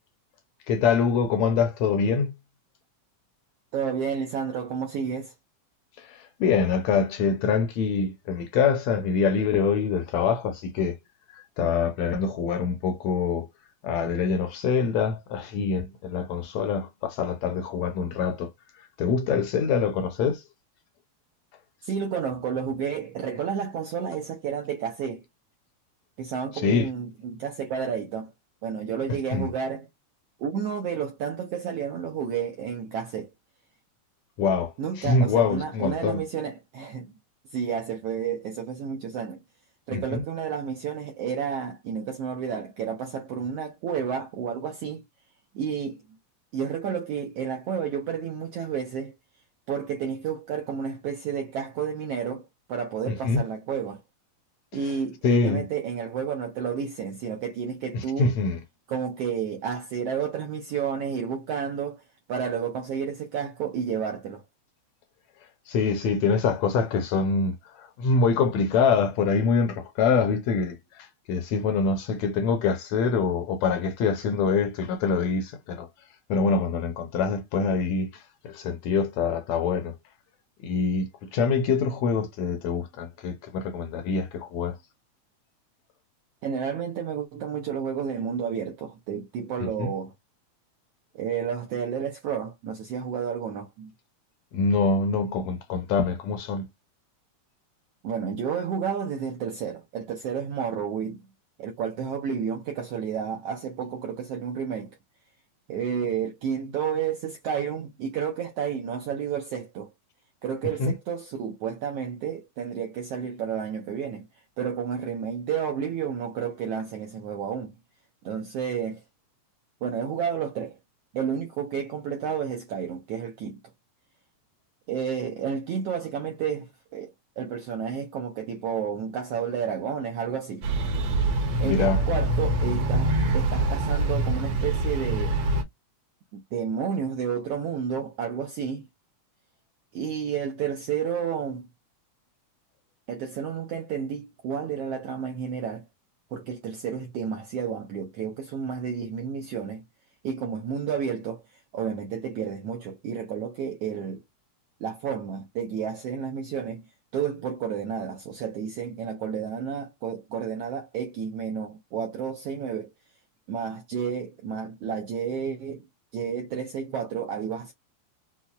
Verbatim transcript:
¿Qué tal, Hugo? ¿Cómo andas? ¿Todo bien? Todo bien, Lisandro, ¿cómo sigues? Bien, acá, che, tranqui en mi casa, es mi día libre hoy del trabajo, así que estaba planeando jugar un poco a The Legend of Zelda, ahí en, en la consola, pasar la tarde jugando un rato. ¿Te gusta el Zelda? ¿Lo conoces? Sí, lo conozco, lo jugué. ¿Recuerdas las consolas esas que eran de cassette? Que usaban como Sí, un, un cassette cuadradito. Bueno, yo lo llegué a jugar. Uno de los tantos que salieron lo jugué en cassette. wow, Nunca, o sea, wow, es una, un una de las montón. misiones. Sí, hace fue, eso fue hace muchos años. Recuerdo Ujú. que una de las misiones era, y nunca se me va a olvidar, que era pasar por una cueva o algo así. Y yo recuerdo que en la cueva yo perdí muchas veces porque tenías que buscar como una especie de casco de minero para poder Ujú. pasar la cueva. Y Sí. obviamente en el juego no te lo dicen, sino que tienes que tú como que hacer otras misiones, ir buscando para luego conseguir ese casco y llevártelo. Sí, sí, tiene esas cosas que son muy complicadas, por ahí muy enroscadas, ¿viste? Que, que decís, bueno, no sé qué tengo que hacer o, o para qué estoy haciendo esto y no te lo dicen, pero, pero bueno, cuando lo encontrás después ahí el sentido está, está bueno. Y escuchame, ¿qué otros juegos te, te gustan? ¿Qué, qué me recomendarías que juegues? Generalmente me gustan mucho los juegos de mundo abierto, de tipo Ujú. los, eh, los de Elder Scrolls. No sé si has jugado alguno. No, no, con- contame, ¿cómo son? Bueno, yo he jugado desde el tercero. El tercero es Morrowind, el cuarto es Oblivion, que casualidad hace poco creo que salió un remake. Eh, el quinto es Skyrim y creo que está ahí, no ha salido el sexto. Creo que el Ujú. sexto supuestamente tendría que salir para el año que viene, pero con el remake de Oblivion no creo que lancen ese juego aún. Entonces, bueno, he jugado los tres. El único que he completado es Skyrim, que es el quinto. Eh, el quinto básicamente eh, el personaje es como que tipo un cazador de dragones, algo así. En Mira, el cuarto estás, estás cazando como una especie de demonios de otro mundo, algo así. Y el tercero, el tercero nunca entendí cuál era la trama en general, porque el tercero es demasiado amplio. Creo que son más de diez mil misiones. Y como es mundo abierto, obviamente te pierdes mucho. Y recuerdo que el, la forma de guiarse en las misiones, todo es por coordenadas. O sea, te dicen en la coordenada, co- coordenada X menos cuatrocientos sesenta y nueve más Y, más la Y, Y trescientos sesenta y cuatro ahí vas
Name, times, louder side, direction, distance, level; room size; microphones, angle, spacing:
voice 1, 0.7-2.3 6.0-11.0 11.3-13.5 13.8-18.5 19.0-20.4 26.6-26.9 29.3-29.5 34.4-36.2 39.9-40.2 53.1-53.4 54.8-54.9 55.2-55.7 57.9-58.6 65.7-75.9 76.3-80.0 80.6-84.8 89.8-89.9 94.5-96.7 110.8-110.9 131.6-132.0, left 5 dB, 75° left, 1.7 m, -25 dB
voice 2, 3.7-5.3 21.8-25.2 26.2-28.3 28.6-29.8 30.4-33.3 34.8-37.1 37.5-39.4 39.9-45.0 45.5-46.0 46.5-49.1 49.7-54.0 54.7-58.3 58.9-62.0 62.3-64.4 86.4-90.1 91.1-93.9 98.0-101.2 101.6-105.0 105.7-109.9 110.4-114.3 114.6-117.7 118.2-119.0 119.8-120.8 121.1-123.6 124.9-130.7 131.6-135.4 136.3-138.8 139.9-141.7 143.1-145.8 146.3-149.8 150.2-151.4 151.7-154.2 154.8-156.8 157.1-162.9 163.5-165.8 166.1-167.7, right 7 dB, 80° right, 1.4 m, -31 dB
sound 1, 130.6-135.6, right 2 dB, 65° right, 2.1 m, -25 dB
5.7 x 2.1 x 2.3 m
omnidirectional pair, 3.5 m